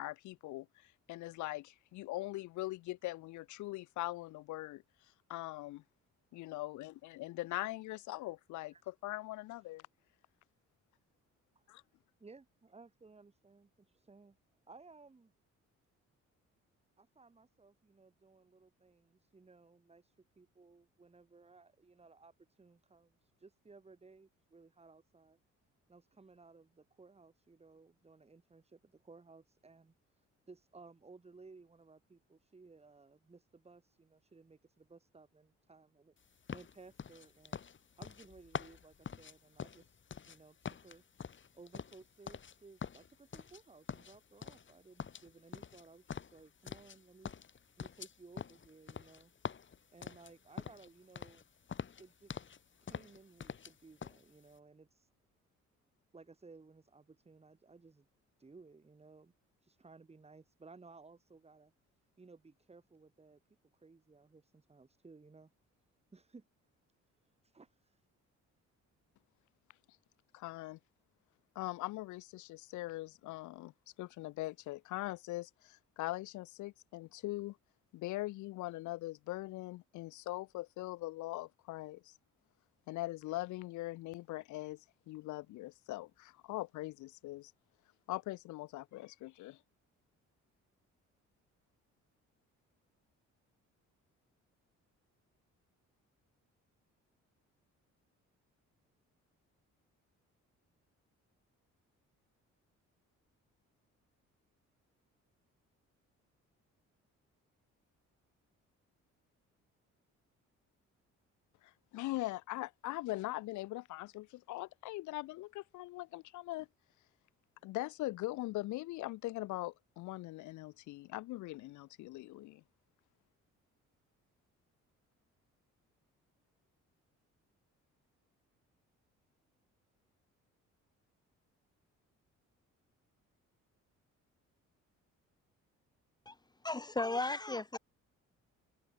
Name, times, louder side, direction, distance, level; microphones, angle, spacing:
voice 1, 0.0-4.8 5.3-5.8 6.3-9.8 11.7-11.8 70.3-70.8 71.6-73.7 74.0-77.6 77.9-82.1 82.9-87.5 88.1-89.6 111.6-116.7 117.6-122.6, left 18 dB, 75° left, 0.5 m, -41 dB
voice 2, 12.2-14.4 14.7-15.3 17.0-25.4 25.9-37.6 38.0-41.0 41.5-47.3 47.8-49.3 49.9-51.4 52.0-52.4 52.8-55.1 56.1-58.1 58.4-59.3 59.6-61.7 62.2-63.4 63.7-65.5 66.1-66.4 67.2-68.1, right 4 dB, 20° right, 1.5 m, -59 dB
sound 1, 36.5-40.4 40.6-42.5 42.8-43.6 43.9-44.7 45.0-47.0 47.2-50.9 51.2-51.4 51.7-52.6 52.9-53.7 54.0-54.2, left 7 dB, 40° left, 1.7 m, -45 dB
voice 3, 136.6-137.8, left 2 dB, 15° left, 0.9 m, -35 dB
cardioid pair, 90°, 30 cm